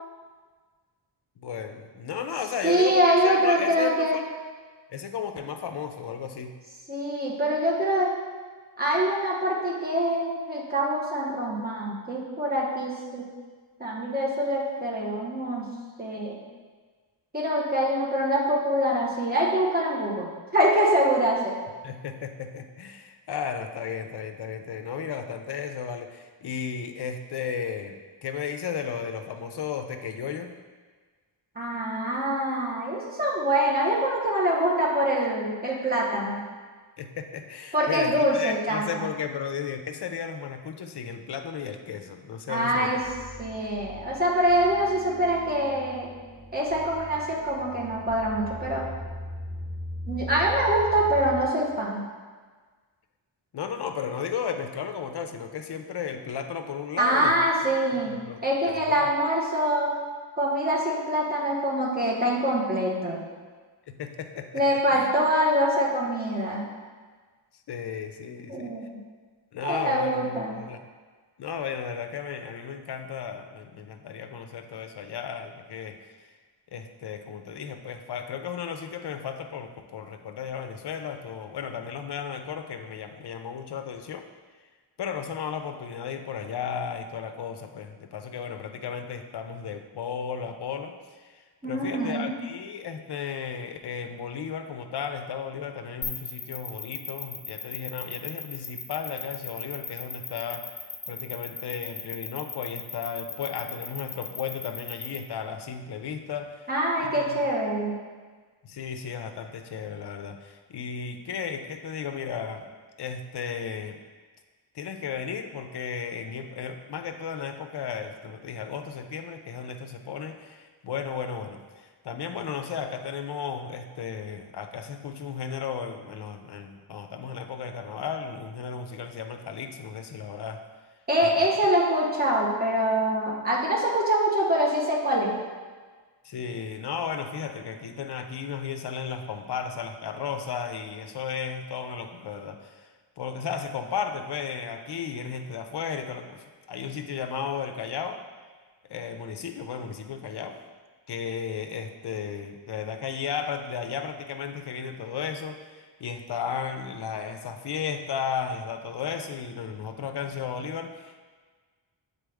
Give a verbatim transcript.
Bueno, no, no, o sea, yo digo Sí, porque hay ese, otro, ese es el creo más fa- que, ese es como que el más famoso o algo así. sí, pero yo creo, hay una parte que es el Cabo San Román, que es por aquí, sí, también de eso les creo, no sé. Creo que hay uno, pero no es popular así. Hay que buscarlo en Google. Hay que asegurarse. Ah, no, está bien, está bien, está bien, está bien. No, mira, bastante eso, vale. Y este, ¿qué me dices de, lo, de los famosos tequeyoyos? Ah, esos son buenos. Hay algunos que no les gusta por el, el plátano, porque Mira, es yo no dulce el sé, no sé por cambur. qué, pero yo digo, ¿qué serían los manacuchos sin el plátano y el queso? No sé dónde se Ay, meten. sí. O sea, pero hay algunos si supiera que esa combinación como que no cuadra mucho, pero yo- a mí me gusta, pero no soy fan. No, no, no, pero no digo de mezclarlo como tal, sino que siempre el plátano por un lado y el Ah, queso por sí. otro. Es que en el Eso. almuerzo, comida sin plátano es como que está incompleto. Le faltó algo a esa comida. Sí, sí, sí. Sí. Sí, No, me bueno, gusta. de verdad. No, bueno, de verdad que me- a mí me encanta, me, me encantaría conocer todo eso allá, ya que, este, como te dije, pues fa- creo que es uno de los sitios que me falta por, por, por recordar ya Venezuela, todo, bueno, también los médanos de Coro que me, llam- me llamó mucho la atención, pero no se me ha dado la oportunidad de ir por allá y toda la cosa, pues de paso que, bueno, prácticamente estamos de polo a polo. Pero fíjate, Ujú. aquí este, en Bolívar como tal, Estado Bolívar, también hay muchos sitios bonitos. Ya te dije, nada- ya te dije el principal de acá de Ciudad Bolívar, que es donde está prácticamente el río Orinoco. Ahí está el puente, ah, tenemos nuestro puente también allí, está a la simple vista. Ay, qué Y chévere. sí, sí, es bastante chévere, la verdad. ¿Y qué, qué te digo? Mira, este, tienes que venir porque en ep- eh, más que todo en la época, como te dije, agosto, septiembre, que es donde esto se pone bueno, bueno, bueno. También, bueno, no sé, acá tenemos, este, acá se escucha un género, en, en los- en- cuando estamos en la época de carnaval, un género musical que se llama el calipso, no sé si lo habrás Eh, ese lo escuchado. he escuchado, pero aquí no se escucha mucho, pero sí sé cuál es. Sí, no, bueno, fíjate que aquí, ten- aquí más bien salen las comparsas, las carrozas, y eso es toda una locura, ¿verdad? Porque, o sea, se comparte, pues, aquí, y viene gente de afuera y toda la cosa. Hay un sitio llamado El Callao, eh, municipio, pues, el municipio del Callao, que, este, de verdad que allá, prá- de allá prácticamente es que viene todo eso, y están la- esas fiestas, y está todo eso, y no- nosotros acá en Ciudad Bolívar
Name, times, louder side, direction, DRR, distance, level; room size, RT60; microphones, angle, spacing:
voice 1, 1.4-4.2 4.9-6.5 21.8-30.5 37.0-43.0 53.5-57.4 58.0-58.9 63.9-65.1 67.7-68.7 69.5-70.8 71.4-76.0 76.7-84.3 85.0-100.7 101.1-106.7 107.0-107.4 108.6-112.7 113.0-114.0 114.7-130.6 131.2-131.5 136.2-142.9 143.2-148.2 148.9-150.6 151.1-161.2, left 7 dB, 60° left, 7 dB, 0.6 m, -34 dB
voice 2, 2.6-4.2 6.9-8.1 8.8-13.3 13.8-15.7 16.0-16.4 17.3-21.5 31.5-36.4 37.7-39.0 42.5-43.0 43.4-46.1 46.5-48.8 50.1-52.0 57.0-58.2 58.4-59.9 60.4-63.2 64.5-66.7 68.5-68.9 69.6-70.5 91.6-92.3 106.7-107.9 131.1-135.4, equal, 20° right, -4 dB, 1.2 m, -24 dB
sound 1, 43.0-51.4, left 1 dB, 5° right, 0.3 m, -39 dB
sound 2, 96.0-105.2, left 4 dB, 25° left, 0.8 m, -36 dB
7.3 x 4.1 x 3.4 m, 1.4 s
wide cardioid pair, 125°, 46 cm